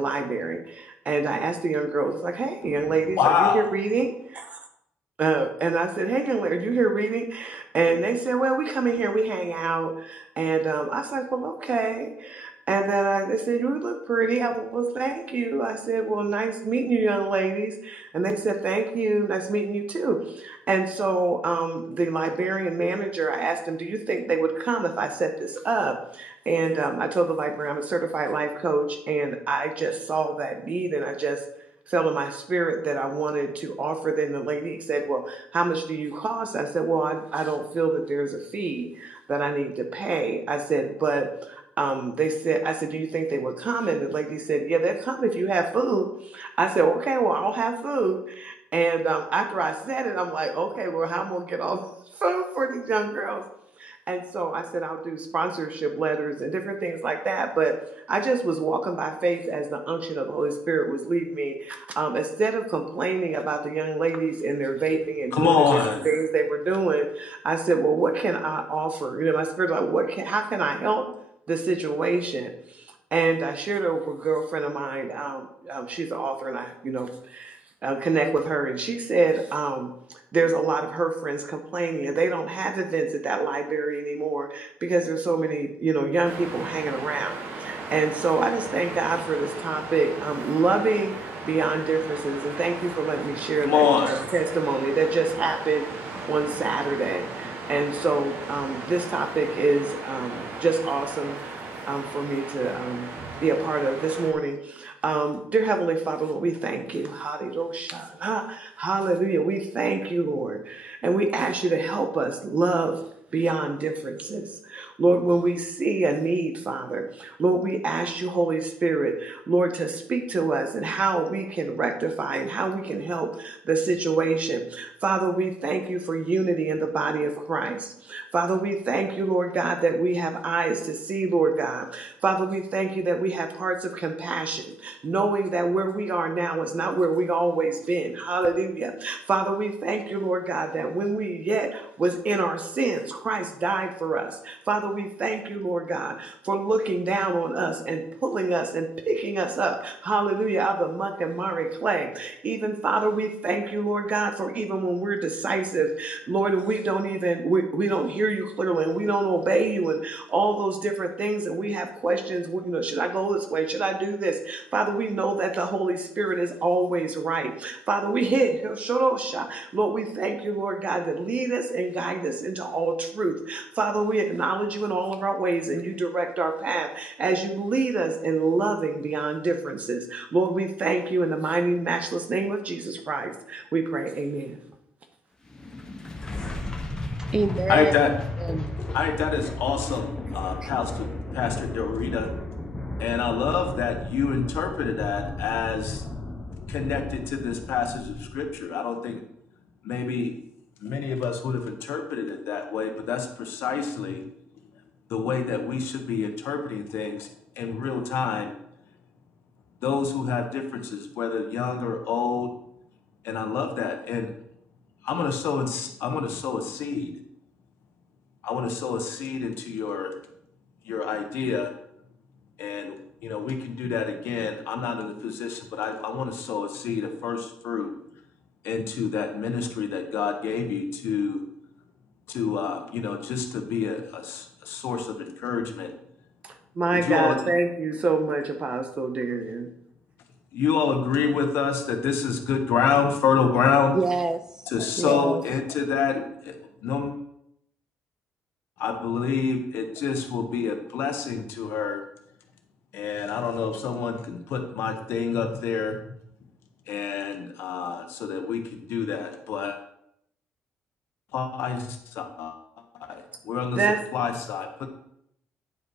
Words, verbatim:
library. And I asked the young girls, like, hey, young ladies, wow. are you here reading? Uh, and I said, hey, young lady, are you here reading? And they said, well, we come in here, we hang out. And um, I was like, well, okay. And then I, they said, you look pretty. I said, well, thank you. I said, well, nice meeting you, young ladies. And they said, thank you. Nice meeting you, too. And so um, the librarian manager, I asked him, do you think they would come if I set this up? And um, I told the librarian, I'm a certified life coach, and I just saw that need, and I just felt in my spirit that I wanted to offer. Then the lady said, well, how much do you cost? I said, well, I, I don't feel that there's a fee that I need to pay. I said, but um, they said, I said, do you think they would come? And the lady said, yeah, they'll come if you have food. I said, okay, well, I'll have food. And um, after I said it, I'm like, okay, well, how am I going to get all the food for these young girls? And so I said, I'll do sponsorship letters and different things like that. But I just was walking by faith as the unction of the Holy Spirit was leading me. Um, instead of complaining about the young ladies and their vaping and different things they were doing, I said, well, what can I offer? You know, my spirit was like, what can, how can I help the situation? And I shared it with a girlfriend of mine. Um, um, she's an author, and I, you know, Uh, connect with her, and she said um, there's a lot of her friends complaining and they don't have events at that library anymore because there's so many, you know, young people hanging around. And so I just thank God for this topic, um, loving beyond differences, and thank you for letting me share that testimony that just happened one Saturday. And so um, this topic is um, just awesome um, for me to um, be a part of this morning. Um, dear Heavenly Father, Lord, we thank you. Hallelujah. We thank you, Lord. And we ask you to help us love beyond differences. Lord, when we see a need, Father, Lord, we ask you, Holy Spirit, Lord, to speak to us and how we can rectify and how we can help the situation. Father, we thank you for unity in the body of Christ. Father, we thank you, Lord God, that we have eyes to see, Lord God. Father, we thank you that we have hearts of compassion, knowing that where we are now is not where we've always been. Hallelujah. Father, we thank you, Lord God, that when we yet was in our sins, Christ died for us. Father, we thank you, Lord God, for looking down on us and pulling us and picking us up. Hallelujah. Out of the muck and miry clay. Even, Father, we thank you, Lord God, for even when we're decisive, Lord, we don't even, we, we don't hear you clearly and we don't obey you and all those different things, and we have questions, you know, should I go this way? Should I do this? Father, we know that the Holy Spirit is always right. Father, we hit, Lord, we thank you, Lord God, that lead us and guide us into all truth. Father, we acknowledge you in all of our ways and you direct our path as you lead us in loving beyond differences. Lord, we thank you in the mighty, matchless name of Jesus Christ. We pray, amen. Amen. All right, that, all right, that is awesome, uh, Pastor, Pastor Dorita. And I love that you interpreted that as connected to this passage of Scripture. I don't think maybe many of us would have interpreted it that way, but that's precisely the way that we should be interpreting things in real time. Those who have differences, whether young or old, and I love that. And I'm gonna sow a, I'm gonna sow a seed. I want to sow a seed into your your idea, and you know we can do that again. I'm not in a position, but I, I want to sow a seed, a first fruit, into that ministry that God gave you to to uh, you know just to be a, a, a source of encouragement. My God, all, thank you so much, Apostle Darian. You all agree with us that this is good ground, fertile ground, yes, to sow yes. into that. No, I believe it just will be a blessing to her. And I don't know if someone can put my thing up there, and uh, so that we can do that. But supply side, we're on the That's, supply side. Put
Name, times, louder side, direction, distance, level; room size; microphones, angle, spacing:
voice 1, 0.0-4.7 5.2-31.4 31.9-51.8 52.1-53.4 53.8-57.8 58.1-71.1 71.5-103.1 103.4-113.0 113.3-184.6 236.4-239.7 263.8-264.0, right 3 dB, 35° right, 1.2 m, -26 dB
voice 2, 3.2-3.7 65.3-66.1 93.6-94.2 187.7-188.1 188.9-191.0 191.3-192.3 193.0-196.0 196.6-199.2 199.8-200.3 200.8-204.2 205.1-208.5 209.8-212.5 213.2-214.3 215.0-217.2 218.4-220.1 220.8-221.7 222.6-227.9 228.6-231.4 232.3-235.9 237.0-237.4 240.5-244.0 244.7-247.2 248.8-252.0 252.9-256.0 256.9-259.8 261.3-262.5 263.0-263.8 264.1-264.9, left 6 dB, 80° left, 1.2 m, -27 dB
Waves surf, 86.2-104.3, right 3 dB, 60° right, 1.4 m, -36 dB
sound 1, 185.4-198.6, left 2 dB, 20° left, 1.1 m, -34 dB
voice 3, 187.3-187.9 188.4-188.7 190.6-190.7 243.9-244.7 245.0-245.4, right 3 dB, 15° right, 0.3 m, -26 dB
9.5 x 5.3 x 4.8 m
cardioid pair, 145°, 4 cm